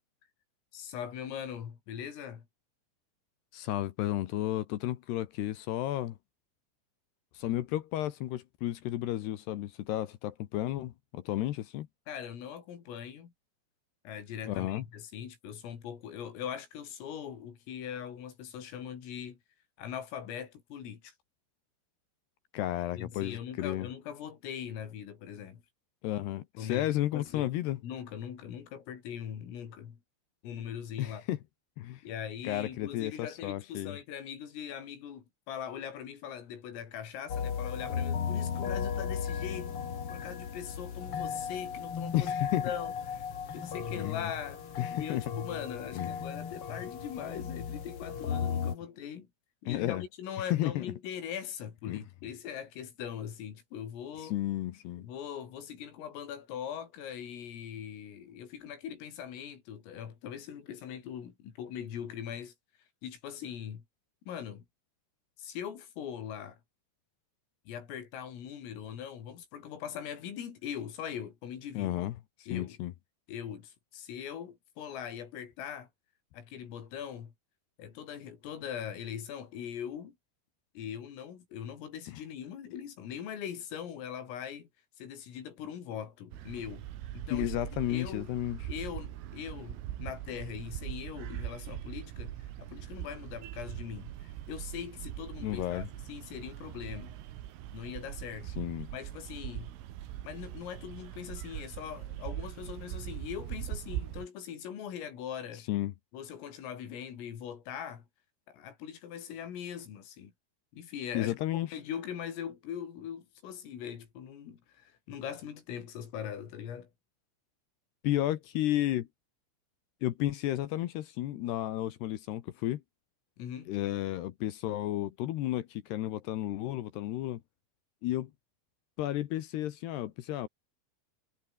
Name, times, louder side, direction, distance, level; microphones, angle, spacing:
voice 1, 0.7-2.5 12.1-13.3 14.1-19.4 19.8-21.1 22.9-25.6 26.6-27.5 27.8-30.0 30.4-31.2 32.0-39.8 40.1-42.3 42.6-43.3 43.5-44.6 44.9-49.3 49.6-54.4 55.0-62.5 63.0-63.8 64.3-64.7 65.4-66.6 67.7-72.0 72.5-72.8 73.3-75.9 76.3-77.3 77.8-80.2 80.8-84.7 85.0-86.9 87.1-87.5 87.9-88.3 88.7-97.2 97.7-98.5 98.9-99.7 100.2-105.7 106.1-108.1 108.5-110.3 110.7-111.3 111.7-116.9 123.4-123.7, left 9 dB, 90° left, 6.3 m, -41 dB
voice 2, 3.5-6.2 7.3-11.9 14.5-14.8 22.5-23.9 26.0-27.8 31.0-31.4 31.8-32.0 32.4-34.0 42.1-42.7 44.0-44.3 44.8-45.2 46.0-46.1 49.7-50.0 50.5-50.9 51.9-52.0 54.2-55.1 71.7-72.9 82.1-82.2 87.3-88.6 95.4-95.9 98.6-98.9 105.7-105.9 111.1-111.7 118.0-119.1 120.0-122.8 123.7-127.4 128.0-128.3 129.0-130.5, left 14 dB, 70° left, 2.8 m, -32 dB
sound 1, 37.3-48.8, left 7 dB, 45° left, 1.8 m, -36 dB
sound 2, 86.3-104.3, right 13 dB, 85° right, 4.5 m, -41 dB
omnidirectional pair, 5.7 m